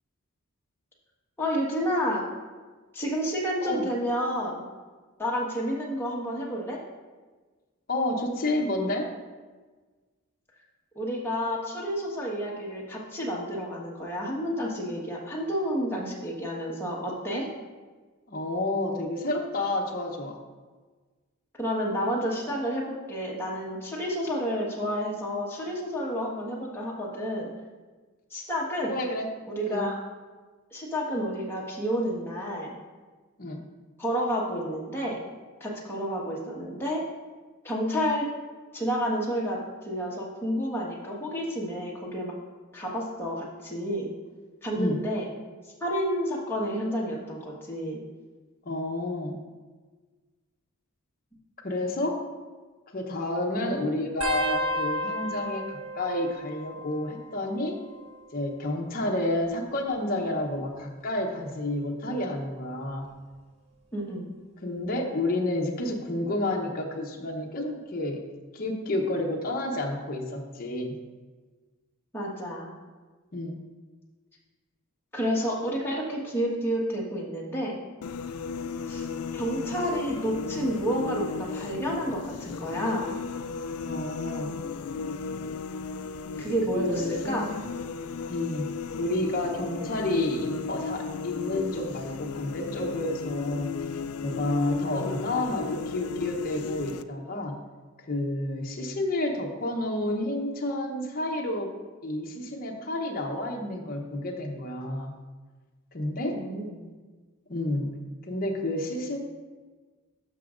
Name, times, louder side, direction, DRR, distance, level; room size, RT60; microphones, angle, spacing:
voice 1, 1.4-2.2 2.9-4.6 5.2-6.8 10.9-17.5 21.5-27.5 28.3-28.9 29.5-29.9 30.7-32.8 34.0-35.2 35.6-37.0 37.6-38.3 38.7-39.6 39.8-42.3 42.7-44.1 44.6-45.3 45.8-48.0 53.6-53.8 63.9-64.2 72.1-72.7 75.1-77.8 78.9-79.1 79.3-83.2 86.4-87.4 106.3-106.9, equal, 10° left, -4 dB, 1.4 m, -30 dB
voice 2, 7.9-9.1 18.3-20.4 28.8-29.3 29.7-29.8 33.4-33.6 44.7-45.0 48.6-49.4 51.6-52.2 52.9-57.8 58.3-63.1 64.6-68.2 68.5-71.0 73.3-73.6 83.8-84.5 86.7-87.6 88.3-97.6 98.0-101.8 102.0-105.1 105.9-106.4 107.5-107.9 108.3-109.2, left 1 dB, 45° left, 0 dB, 0.8 m, -30 dB
sound 1, 54.2-57.4 57.7-58.3 59.3-60.7 61.4-61.7 62.9-63.3 64.8-64.9, equal, 90° right, 1.5 m, -34 dB
sound 2, 78.0-97.0, left 5 dB, 85° left, 0.4 m, -35 dB
12.0 x 6.1 x 2.5 m, 1.4 s
head